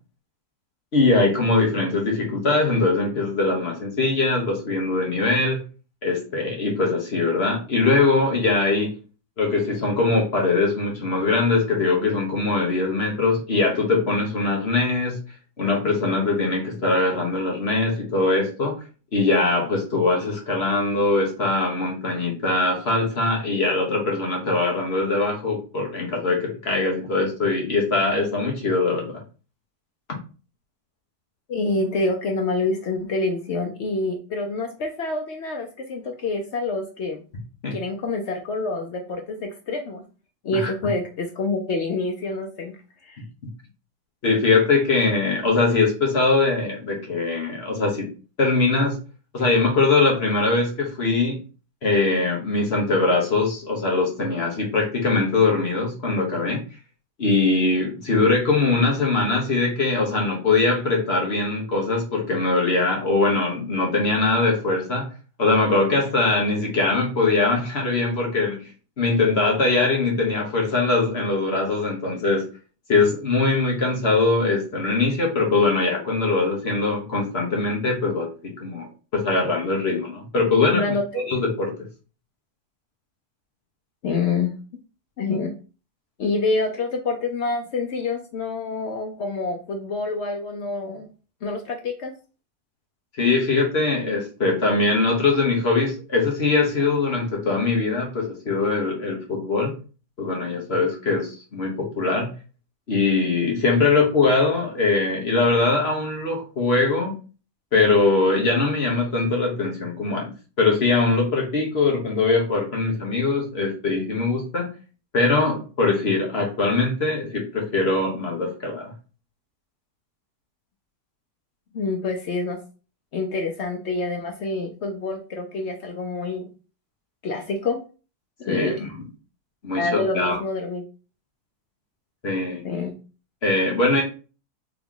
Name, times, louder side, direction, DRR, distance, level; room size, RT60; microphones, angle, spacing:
voice 1, 0.9-5.6 6.0-8.9 9.4-15.2 15.6-18.7 19.1-29.1 37.6-37.7 40.5-40.7 44.2-48.1 48.4-49.0 49.3-51.4 51.8-56.6 57.2-65.1 65.4-68.7 69.0-72.4 72.9-80.8 81.1-81.7 93.2-99.7 100.2-102.3 102.9-107.2 107.7-110.3 110.6-114.7 115.1-118.9 128.5-128.8 129.6-130.4 132.2-132.6 133.4-134.0, left 3 dB, 45° left, 0 dB, 1.1 m, -22 dB
voice 2, 31.5-37.2 37.7-40.0 40.4-43.2 80.7-81.0 84.0-84.6 85.2-85.5 86.2-91.1 91.4-92.1 103.8-103.9 121.7-122.6 123.1-126.5 127.2-127.8 128.4-128.9 129.8-130.8 132.6-133.0, left 3 dB, 75° left, 3 dB, 0.6 m, -27 dB
3.6 x 2.9 x 3.7 m, 0.35 s
omnidirectional pair, 1.8 m